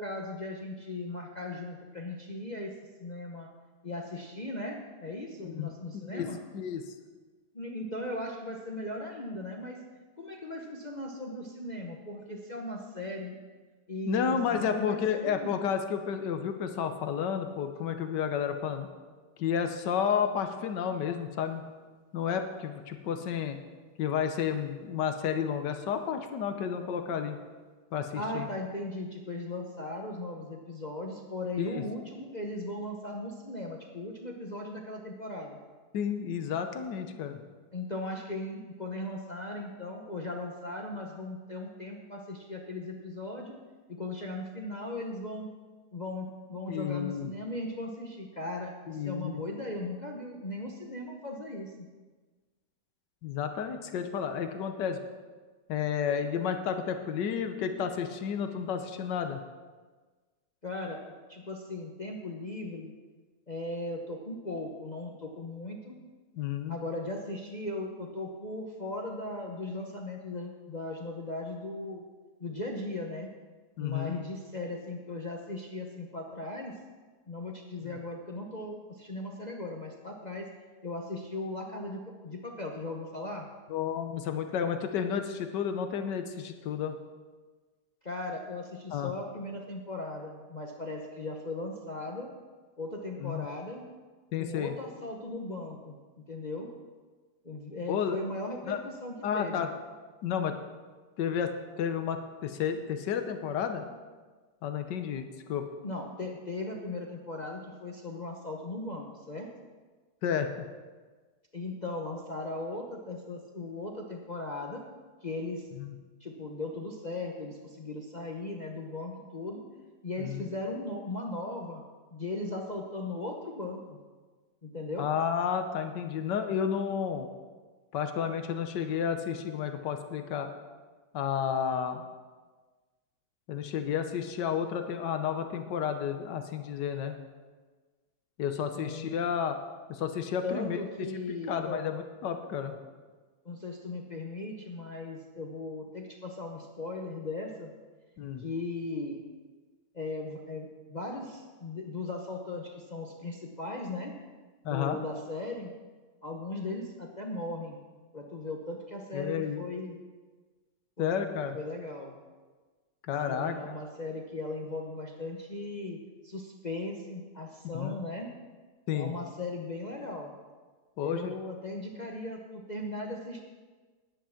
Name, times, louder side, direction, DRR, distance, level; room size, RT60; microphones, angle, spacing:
voice 1, 0.0-2.7 3.0-3.5 3.8-6.4 7.5-9.8 10.2-13.4 13.9-15.0 15.2-15.6 28.1-35.6 37.7-43.5 43.9-45.5 45.9-51.9 60.6-61.0 61.3-62.9 63.5-66.0 66.7-72.0 72.4-73.3 73.8-76.7 77.3-80.5 80.8-83.5 88.0-92.3 92.8-93.8 94.4-96.0 96.3-96.7 97.4-99.7 105.8-109.5 111.5-114.8 115.2-115.7 116.2-119.6 120.0-121.8 122.1-124.0 124.6-125.1 138.7-139.1 140.4-141.8 143.4-147.7 148.4-149.2 149.9-154.1 154.6-155.7 156.2-157.8 158.1-160.0 161.0-162.2 163.3-166.0 166.2-168.3 168.9-170.3 171.0-173.4, left 2 dB, 35° left, 0 dB, 0.8 m, -38 dB
voice 2, 14.1-18.9 19.4-21.6 22.1-23.6 24.0-27.4 27.9-28.5 31.6-31.8 35.9-37.4 46.7-47.3 48.9-49.4 53.2-55.0 55.7-59.4 66.3-66.8 73.8-74.2 77.8-78.0 83.7-86.9 88.9-89.1 93.2-93.5 94.3-94.7 97.9-98.2 98.6-98.8 99.2-99.7 100.2-100.6 101.2-103.8 104.6-105.7 110.2-110.5 115.8-115.9 120.2-120.4 125.0-127.3 127.9-130.5 131.1-132.0 133.5-137.2 138.4-139.6 139.9-140.8 141.5-142.8 148.2-148.4 154.6-155.0 159.1-159.6 161.0-161.5 163.1-163.7 167.7-168.0 168.9-169.1 171.0-171.3, left 8 dB, 85° left, 7 dB, 1.5 m, -31 dB
10.0 x 10.0 x 5.8 m, 1.4 s
omnidirectional pair, 1.8 m